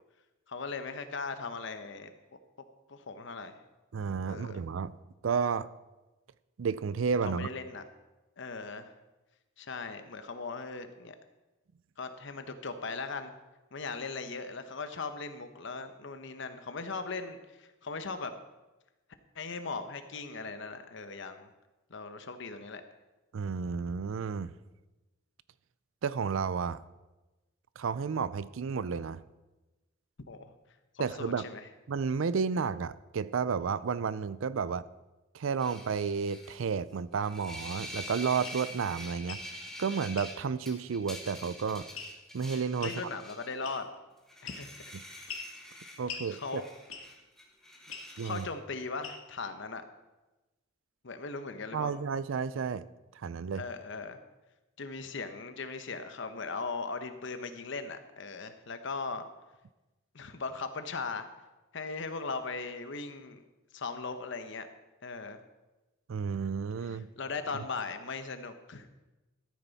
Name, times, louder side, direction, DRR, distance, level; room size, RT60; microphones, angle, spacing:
voice 1, 0.5-2.4 2.9-3.6 4.3-4.6 7.3-7.8 8.4-8.9 9.6-11.2 12.0-13.3 13.7-18.3 19.4-21.5 21.9-22.8 30.3-30.5 30.9-31.6 42.8-43.9 44.4-45.2 46.3-46.6 48.2-49.8 51.0-51.9 53.5-54.2 54.8-59.3 60.1-61.3 61.7-63.4 63.7-64.7 65.0-65.4 67.2-68.9, left 4 dB, 65° left, 9 dB, 0.9 m, -39 dB
voice 2, 3.9-5.0 5.2-5.7 6.6-7.5 23.3-24.5 26.0-26.8 27.8-29.2 31.0-31.5 31.9-34.8 35.3-39.4 39.8-41.9 42.3-42.9 46.0-46.6 48.2-48.5 51.7-52.8 53.2-53.6 66.1-67.1, right 6 dB, 75° right, 17 dB, 0.4 m, -32 dB
sound 1, 35.6-36.7 37.1-43.8 44.3-48.4, left 1 dB, 5° left, 1.5 m, -46 dB
sound 2, 38.4-38.6 39.2-39.5 40.2-40.3 42.0-42.3 42.8-43.0 43.6-44.0 44.5-44.8 45.3-45.5 46.1-46.3 46.9-47.2 47.9-48.1 49.0-49.4, left 5 dB, 85° left, 1.7 m, -41 dB
13.5 x 9.1 x 4.1 m, 1.1 s
head